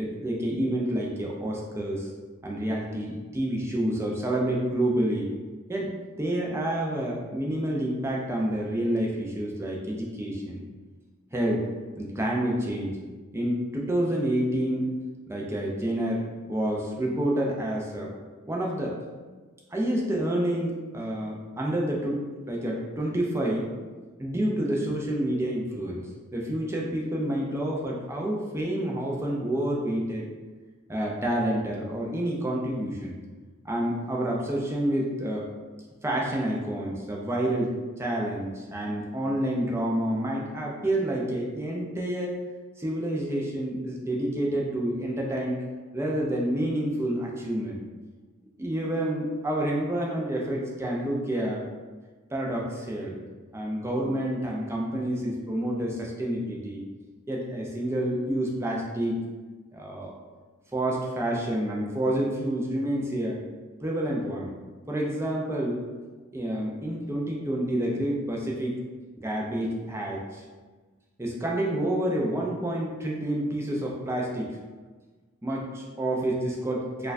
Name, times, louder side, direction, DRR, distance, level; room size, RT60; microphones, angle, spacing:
voice 1, 0.0-2.1 2.4-5.3 5.7-10.6 11.3-11.6 12.0-13.0 13.3-14.9 15.3-18.1 18.5-19.0 19.7-22.2 22.5-23.7 24.2-30.3 30.9-33.2 33.6-35.5 36.0-42.4 42.8-45.6 45.9-47.8 48.6-51.6 52.3-53.2 53.5-56.8 57.3-59.2 59.7-60.1 60.7-63.4 63.8-64.5 64.9-65.8 66.3-68.8 69.2-70.4 71.2-74.6 75.4-77.1, right 1 dB, 10° right, -2 dB, 0.4 m, -28 dB
4.3 x 2.2 x 2.5 m, 1.4 s
head